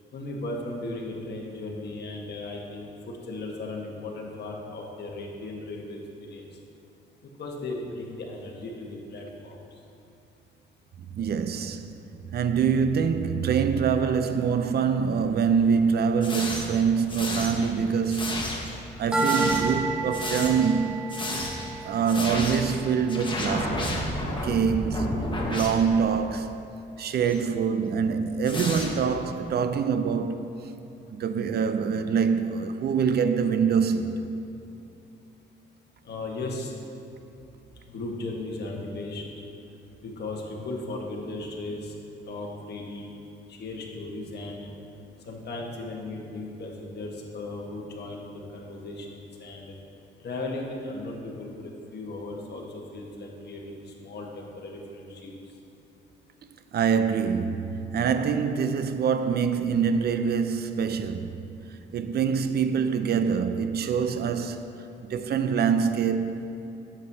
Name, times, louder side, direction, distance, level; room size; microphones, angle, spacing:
voice 1, 0.1-6.6 7.2-9.6 24.6-24.7 36.0-36.8 37.8-39.2 40.0-42.0 42.3-43.1 43.5-44.7 45.2-49.7 50.2-55.6, left 2 dB, 55° left, 1.4 m, -36 dB
voice 2, 11.1-12.0 12.3-18.5 19.0-21.0 21.8-24.0 24.3-25.1 25.5-26.5 27.0-30.5 31.1-34.3 56.7-61.4 61.9-64.7 65.0-66.5, right 6 dB, 55° right, 0.5 m, -25 dB
sound 1, 16.2-16.8 17.1-17.7 18.1-18.8 19.2-19.8 20.1-20.7 21.1-21.7 22.1-22.8 23.1-26.2 27.2-27.4 28.4-29.2, left 1 dB, 25° left, 1.4 m, -32 dB
sound 2, 19.1-23.2, right 3 dB, 5° right, 0.9 m, -31 dB
10.5 x 7.5 x 2.8 m
cardioid pair, 90°, 20 cm